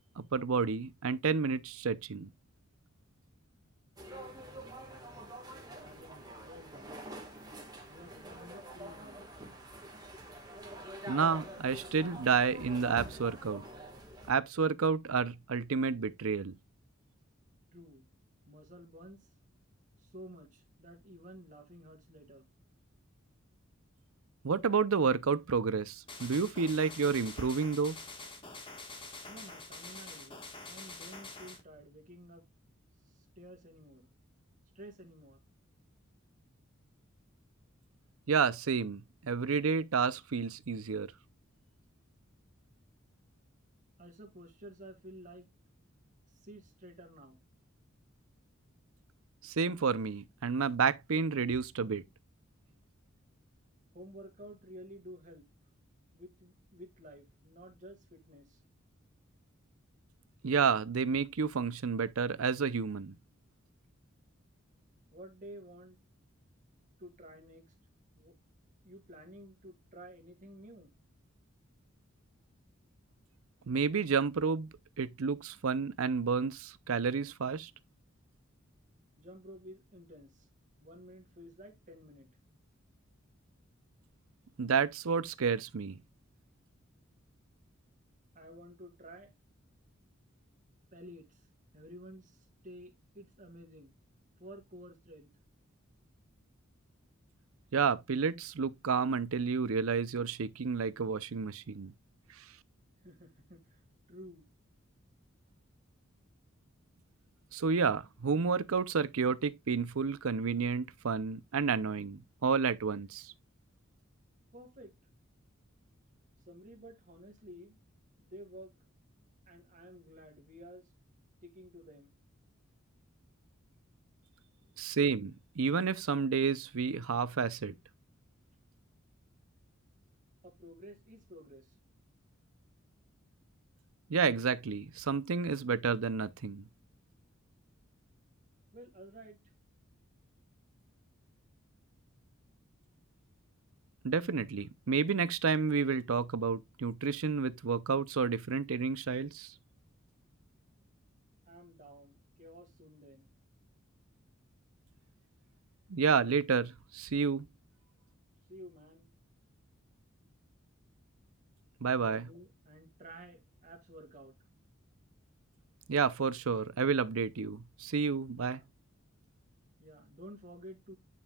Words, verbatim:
upper body, and ten minutes stretching. Nah, I still die in the abs workout. Abs workout are ultimate betrayal. True, muscle burns so much that even laughing hurts later. What about the workout progress? Do you feel like you're improving though? Hmm, stamina is good and don't feel tired waking up stairs anymore. Stress anymore. Yeah, same. Everyday task feels easier. Also, postures I feel like sit straighter now. Same for me, and my back pain reduced a bit. Home workout really do help with with life, not just fitness. Yeah, they make you function better as a human. What they want to try next? You planning to try anything new? Maybe jump rope, it looks fun and burns calories fast. Jump rope is intense. One minute feels like ten minutes. That's what scares me. I want to try pellets. Everyone say it's amazing for core strength. Yeah, pellets look calm until you realize you're shaking like a washing machine. True. So, yeah, home workouts are chaotic, painful, convenient, fun, and annoying all at once. Perfect summary, but honestly, they work, and I am glad we are sticking to them. Same, even if some days we half ass it. A progress is progress. Yeah, exactly. Something is better than nothing. Well, alright. Definitely. Maybe next time we will talk about nutrition with workouts or different training styles. I'm down. Chaos soon then. Yeah, later. See you. See you, man. Bye bye. And try abs workout. Yeah, for sure. I will update you. See you. Bye. Yeah, don't forget to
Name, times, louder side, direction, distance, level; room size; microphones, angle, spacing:
voice 1, 0.2-2.3 11.1-13.6 14.3-16.6 24.4-28.0 38.3-41.1 49.4-52.0 60.4-63.2 73.7-77.7 84.6-86.0 97.7-101.9 102.4-102.5 107.5-113.3 124.8-127.7 134.1-136.7 144.0-149.5 155.9-157.5 161.8-162.3 165.9-168.6, right 5 dB, 90° right, 0.6 m, -30 dB
sound 1, 4.0-14.3, right 1 dB, 20° right, 1.6 m, -46 dB
voice 2, 5.7-7.1 7.9-9.3 17.7-18.1 18.5-19.3 20.0-22.5 29.3-32.5 33.1-34.1 34.8-35.4 44.0-45.5 46.3-47.4 53.9-55.5 56.1-58.6 65.1-66.0 67.0-67.7 68.2-68.3 68.8-70.9 79.2-80.5 80.8-82.3 88.3-89.4 90.9-91.5 91.7-93.9 94.4-95.3 103.0-103.8 104.1-104.5 114.5-115.0 116.5-117.8 118.2-118.7 119.5-120.9 121.4-122.2 124.6-124.7 130.4-131.8 138.7-139.4 151.5-153.3 158.5-159.1 162.0-164.4 168.5-168.7 169.8-170.9, equal, 40° right, 2.0 m, -52 dB
sound 2, 26.1-31.6, left 3 dB, 25° left, 1.5 m, -47 dB
9.8 x 5.4 x 2.3 m
head